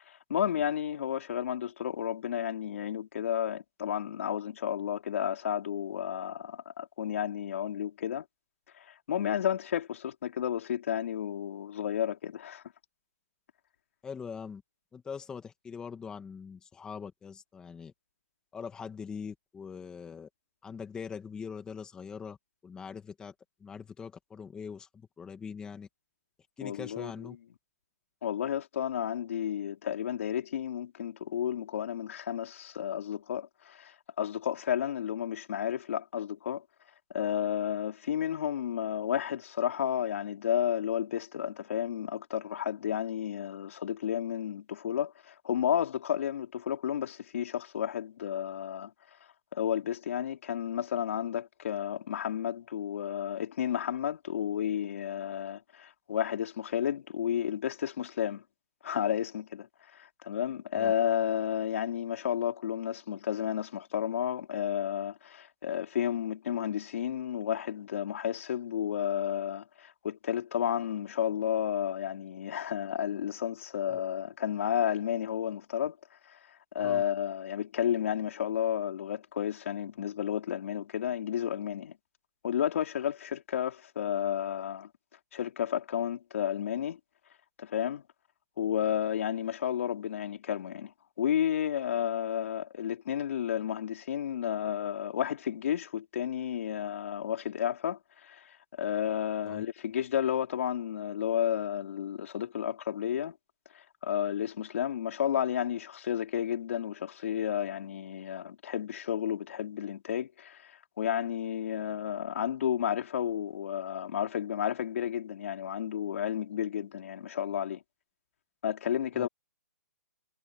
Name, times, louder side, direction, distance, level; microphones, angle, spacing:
voice 1, 0.1-8.2 8.8-12.6 26.6-27.4 28.2-36.6 37.1-48.9 49.5-58.4 58.8-59.7 59.9-76.0 76.7-82.0 82.4-84.9 85.3-87.0 87.6-88.0 88.6-103.3 103.7-117.8 118.6-119.3, left 9 dB, 50° left, 4.7 m, -32 dB
voice 2, 14.0-14.6 14.9-17.9 18.5-20.3 20.6-22.4 22.6-23.3 23.6-25.9 26.6-27.4 60.7-60.9 73.9-74.0 76.8-77.0 99.4-99.6 119.1-119.3, left 6 dB, 10° left, 2.4 m, -42 dB
hypercardioid pair, 150°, 9 cm